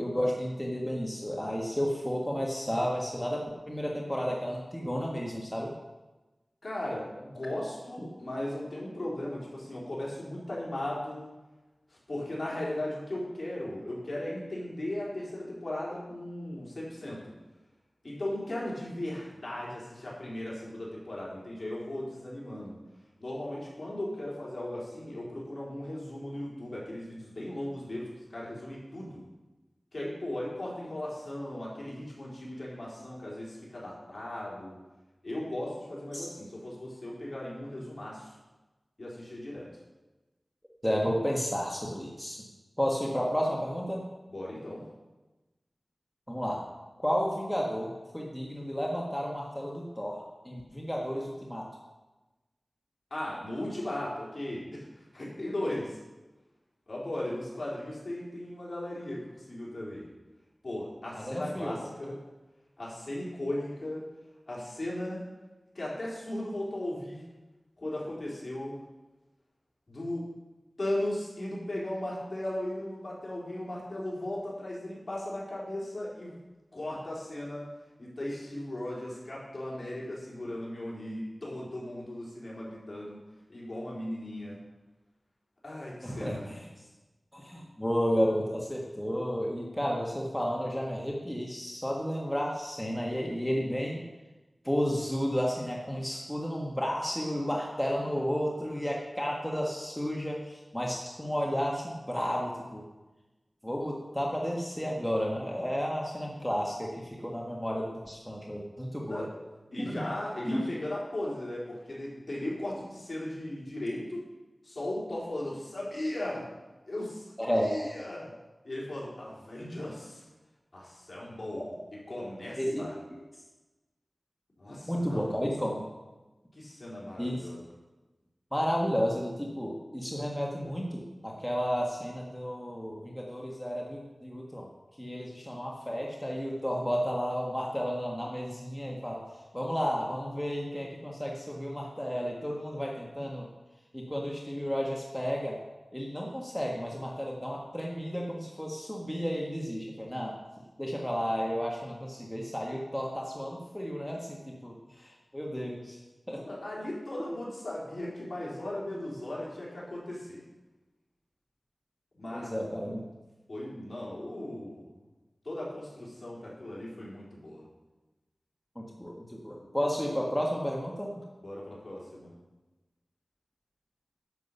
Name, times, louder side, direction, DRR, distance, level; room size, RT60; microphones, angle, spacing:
voice 1, 0.0-5.7 36.1-36.3 40.8-42.4 42.8-44.0 46.3-46.6 47.0-50.2 50.4-51.7 61.1-61.7 86.0-86.6 87.3-94.0 94.6-102.8 103.6-109.3 109.8-110.1 110.5-110.7 117.4-117.7 121.5-121.7 122.6-122.9 124.9-125.8 127.2-127.5 128.5-134.7 135.0-139.2 139.5-143.5 143.9-145.6 145.9-150.3 150.8-156.0 156.3-156.4 162.3-163.0 168.7-171.1, equal, 10° left, -2 dB, 1.5 m, -32 dB
voice 2, 6.6-11.3 11.9-17.2 18.0-22.8 23.2-29.2 29.9-34.8 35.2-38.4 39.0-39.7 44.3-44.8 53.1-56.0 56.9-60.1 60.6-62.2 62.8-64.0 64.5-65.2 65.7-67.2 67.8-68.8 69.9-70.3 70.8-76.3 76.7-77.7 78.0-83.2 83.5-84.6 85.6-86.5 109.0-109.3 109.7-114.2 114.6-116.5 116.9-117.3 117.6-118.3 118.6-120.2 120.7-121.7 122.1-123.0 124.6-125.4 126.5-127.7 156.5-160.4 162.1-162.5 163.5-164.9 165.4-167.6 171.4-172.3, left 1 dB, 55° left, -5 dB, 4.1 m, -37 dB
11.0 x 7.5 x 5.6 m, 1.1 s
wide cardioid pair, 65°, 0 cm